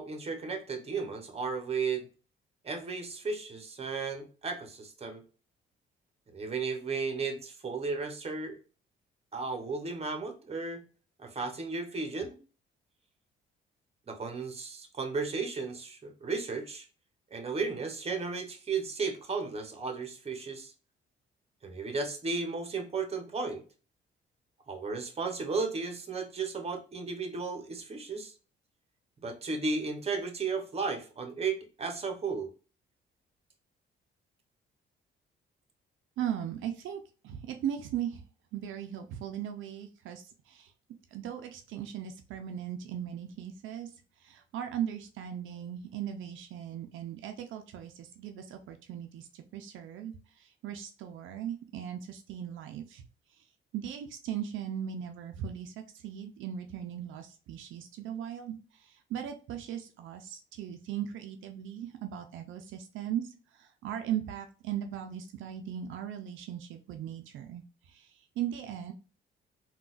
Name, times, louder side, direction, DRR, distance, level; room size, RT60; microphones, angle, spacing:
voice 1, 0.0-2.1 2.6-5.2 6.3-8.6 9.3-10.8 11.2-12.4 14.1-16.8 17.3-20.7 21.6-23.6 24.7-28.3 29.2-32.5, right 4 dB, 30° right, 6 dB, 0.8 m, -34 dB
voice 2, 36.2-38.2 38.5-40.7 41.1-43.9 44.2-53.0 53.7-68.1 68.4-68.9, right 10 dB, 80° right, 5 dB, 0.5 m, -38 dB
3.8 x 2.3 x 2.4 m, 0.36 s
cardioid pair, 90°, 20 cm